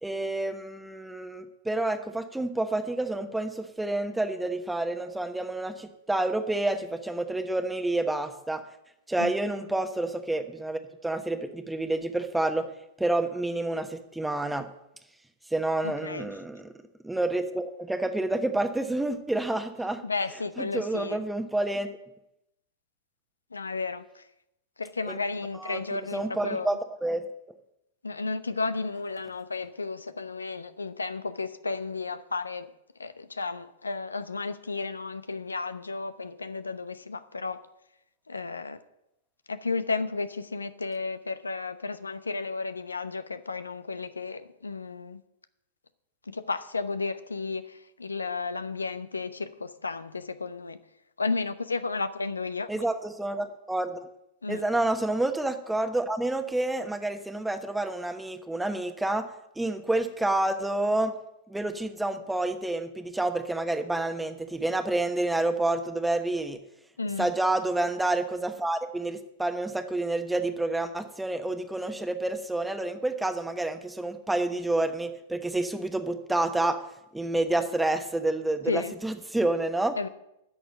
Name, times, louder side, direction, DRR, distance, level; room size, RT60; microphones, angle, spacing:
voice 1, 0.0-8.6 9.1-12.7 13.0-14.7 15.5-16.7 17.0-20.0 20.6-21.9 25.1-25.2 25.6-27.2 52.7-54.0 54.5-59.3 59.6-61.1 61.5-66.6 67.2-76.8 77.1-80.0, right 2 dB, 5° right, 8 dB, 1.2 m, -29 dB
voice 2, 15.8-16.3 20.0-21.2 23.5-24.3 24.8-26.7 28.0-32.7 33.0-37.6 38.3-38.8 39.5-45.2 46.3-50.8 51.2-52.9 54.4-54.6 67.0-67.3 78.7-78.9 80.0-80.1, left 4 dB, 85° left, 12 dB, 0.8 m, -33 dB
10.5 x 6.7 x 9.2 m, 0.84 s
figure-of-eight pair, 105°, 0 cm